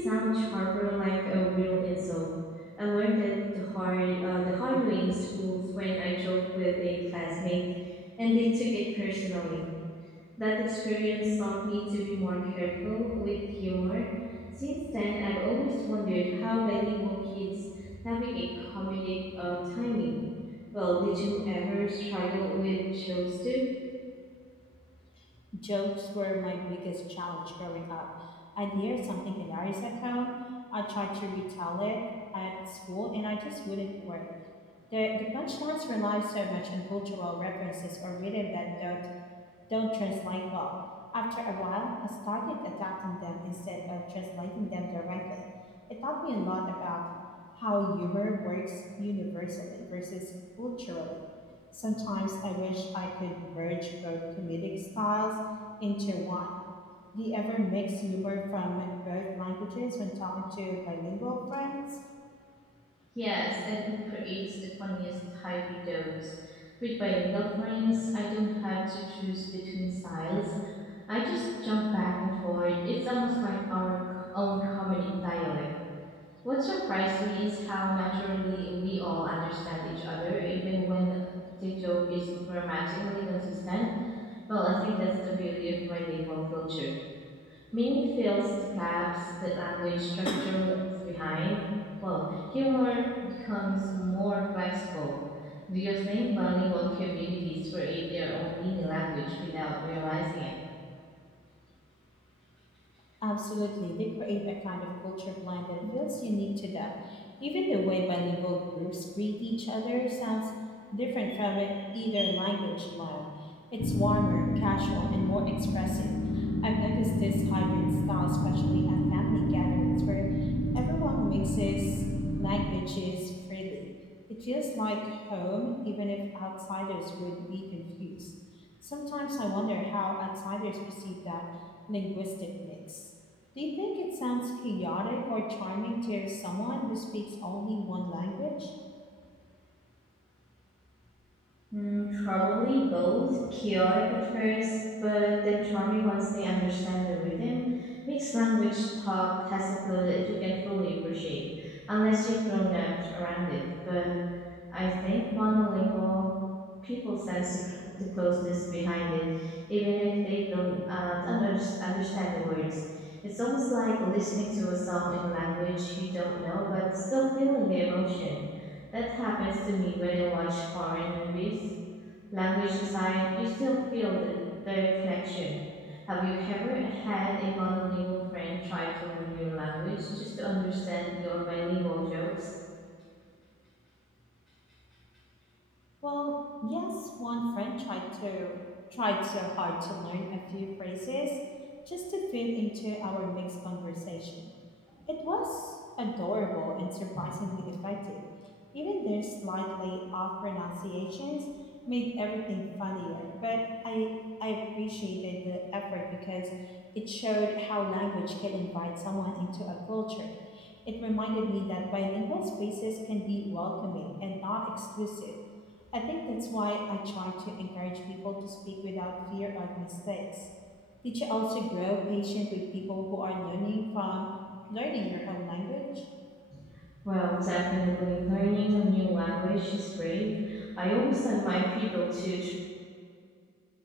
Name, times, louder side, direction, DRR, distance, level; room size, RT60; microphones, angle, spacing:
voice 1, 0.0-2.3 2.8-7.9 8.2-9.6 10.4-14.0 14.6-17.5 18.0-20.2 20.7-23.6 63.1-66.5 66.8-70.7 71.1-75.6 76.4-81.3 81.6-84.1 84.5-86.9 87.7-88.4 88.7-89.0 89.4-91.6 92.0-93.0 93.3-95.2 95.7-100.5 105.8-105.9 112.1-112.3 141.7-144.7 145.0-154.1 154.7-156.3 156.8-166.8 167.1-171.5 172.3-175.6 175.8-182.3 197.1-197.2 226.5-226.6 227.0-232.5, equal, ahead, -11 dB, 1.5 m, -30 dB
voice 2, 25.6-28.0 28.6-30.3 30.7-32.0 32.3-32.5 32.9-34.3 34.9-39.0 39.7-40.7 41.1-41.9 42.3-45.4 46.0-47.0 47.6-48.6 49.0-50.2 50.6-51.2 51.8-55.3 55.8-56.5 57.1-61.8 90.2-90.5 103.2-106.9 107.4-110.4 110.9-113.3 113.7-116.1 116.6-120.2 120.7-121.8 122.4-123.9 124.4-125.0 125.3-128.1 128.9-131.4 131.9-132.3 132.6-132.8 133.6-138.7 186.0-186.3 186.6-186.9 187.2-188.5 189.0-191.3 191.9-194.4 195.2-195.6 196.0-198.2 198.7-201.4 201.9-203.6 203.8-204.1 204.4-206.5 207.1-210.3 210.6-215.3 215.9-220.2 221.0-224.3 224.7-225.9, left 1 dB, 25° left, 1 dB, 0.8 m, -33 dB
sound 1, 113.8-122.7, equal, 55° left, 0.7 m, -29 dB
11.0 x 5.5 x 3.2 m, 2.2 s
head